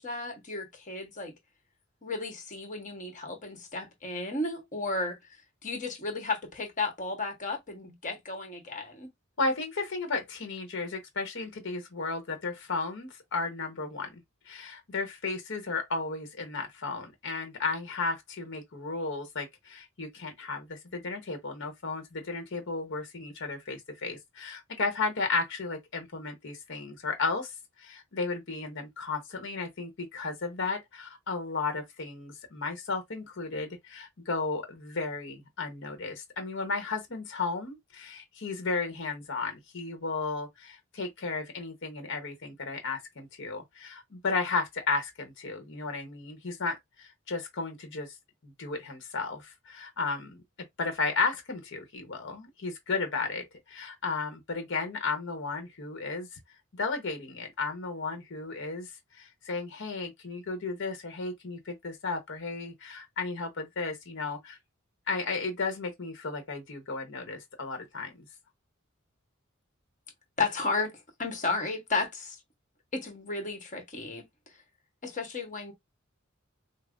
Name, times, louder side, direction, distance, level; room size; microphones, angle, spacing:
voice 1, 0.0-1.3 2.0-5.2 5.6-9.1 70.4-72.4 72.9-74.2 75.0-75.7, left 3 dB, 40° left, 1.2 m, -33 dB
voice 2, 9.4-14.2 14.5-27.5 27.8-48.1 48.4-50.4 50.8-56.3 56.7-64.6 65.1-68.1, left 4 dB, 60° left, 1.0 m, -34 dB
5.3 x 2.0 x 2.4 m
head